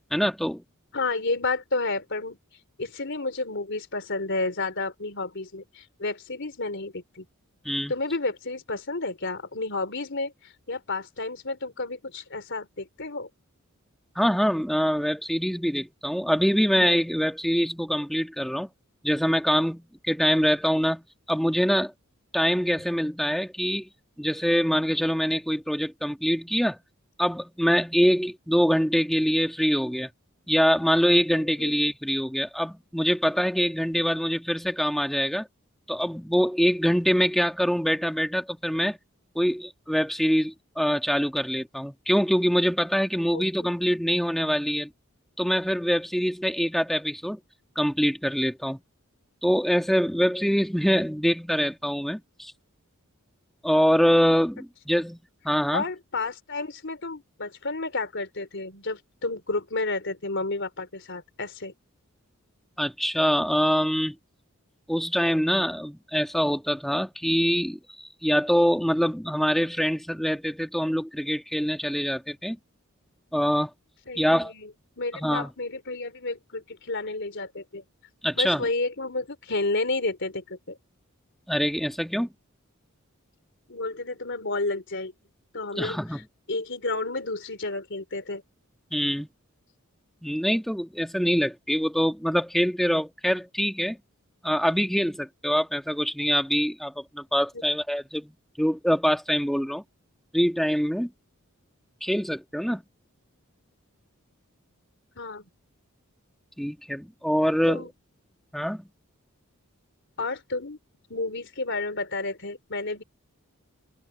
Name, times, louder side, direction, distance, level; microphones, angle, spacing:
voice 1, 0.1-0.6 7.6-7.9 14.2-18.7 19.0-21.9 22.3-23.9 24.2-26.8 27.2-30.1 30.5-35.5 35.9-39.0 39.4-44.9 45.4-47.4 47.8-48.8 49.4-52.5 53.6-55.2 55.4-55.9 62.8-64.2 64.9-67.8 68.2-72.6 73.3-73.7 74.2-74.5 75.1-75.5 78.2-78.6 81.5-82.3 85.8-86.2 88.9-89.3 90.2-94.0 94.4-99.8 100.3-101.1 102.0-102.8 106.6-107.9 108.5-108.9, equal, ahead, 2.0 m, -24 dB
voice 2, 0.9-2.4 2.8-7.3 7.9-10.3 10.7-13.3 31.3-31.8 43.3-43.7 54.9-55.0 55.7-61.7 74.1-74.7 75.0-77.8 78.3-80.8 83.7-85.1 85.5-86.0 86.5-88.4 105.2-105.5 107.7-107.9 110.2-110.8 111.1-113.0, left 3 dB, 60° left, 3.8 m, -31 dB
head